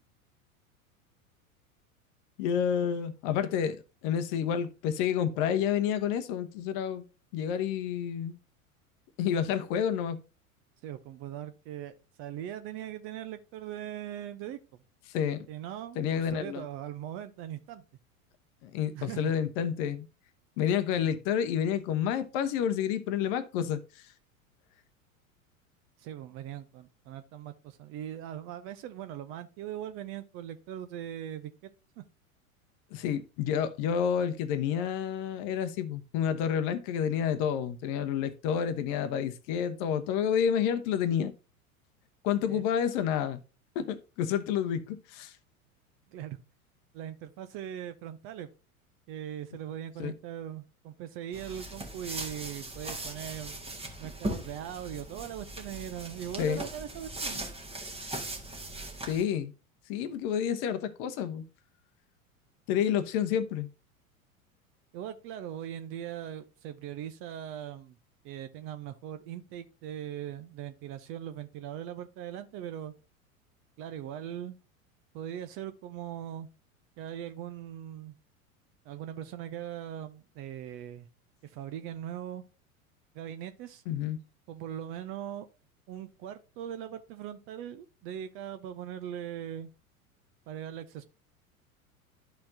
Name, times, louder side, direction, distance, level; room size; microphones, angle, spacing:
voice 1, 2.4-7.0 7.3-8.4 9.2-10.2 15.1-15.5 16.0-16.6 18.6-20.1 20.6-23.8 32.9-41.3 42.2-43.4 43.7-45.3 50.0-50.1 56.4-56.6 59.0-59.5 59.9-61.4 62.7-63.7 83.9-84.2, left 8 dB, 40° left, 0.9 m, -29 dB
voice 2, 10.8-14.6 15.5-17.8 18.9-19.3 26.0-31.5 32.0-32.1 42.5-42.6 46.1-46.4 46.9-48.5 49.1-53.6 54.0-57.4 64.9-68.0 68.2-72.9 73.8-74.6 75.1-76.5 77.0-78.2 78.8-81.1 81.4-82.4 83.1-83.8 84.5-85.5 85.9-89.7 90.5-91.0, right 10 dB, 30° right, 0.6 m, -40 dB
sound 1, 51.3-59.2, right 2 dB, 15° right, 1.6 m, -39 dB
12.5 x 4.3 x 2.7 m
figure-of-eight pair, 85°, 43 cm